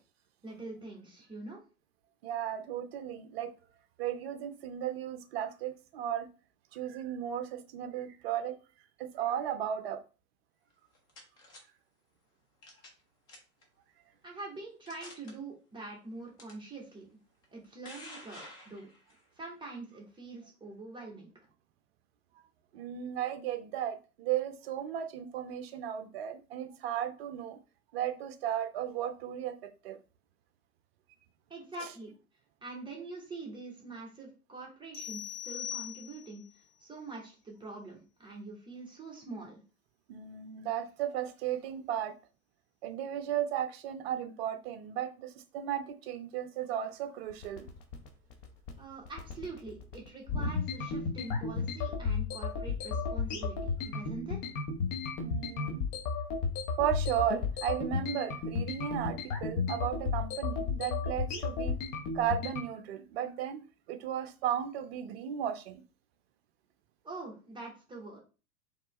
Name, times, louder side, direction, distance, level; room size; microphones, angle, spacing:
voice 1, 0.4-1.6 14.2-17.1 17.5-18.9 19.4-21.3 31.5-32.1 32.6-36.4 36.8-39.6 48.8-54.4 67.0-68.2, right 3 dB, 10° right, 1.2 m, -44 dB
voice 2, 2.2-3.5 4.0-6.3 6.7-8.6 9.0-10.0 22.7-27.6 27.9-30.0 40.1-42.1 42.8-47.7 55.2-55.9 56.8-61.7 62.1-63.6 63.9-65.8, right 10 dB, 40° right, 0.7 m, -35 dB
sound 1, 10.7-11.6 12.6-13.0 13.3-13.6 14.3-14.4 14.9-15.3 16.4-16.5 17.4-19.2, left 2 dB, 10° left, 0.4 m, -50 dB
sound 2, 34.9-36.5, left 10 dB, 60° left, 1.8 m, -41 dB
sound 3, 47.3-62.6, left 4 dB, 35° left, 0.8 m, -33 dB
4.4 x 3.0 x 3.0 m
figure-of-eight pair, 105°, 48 cm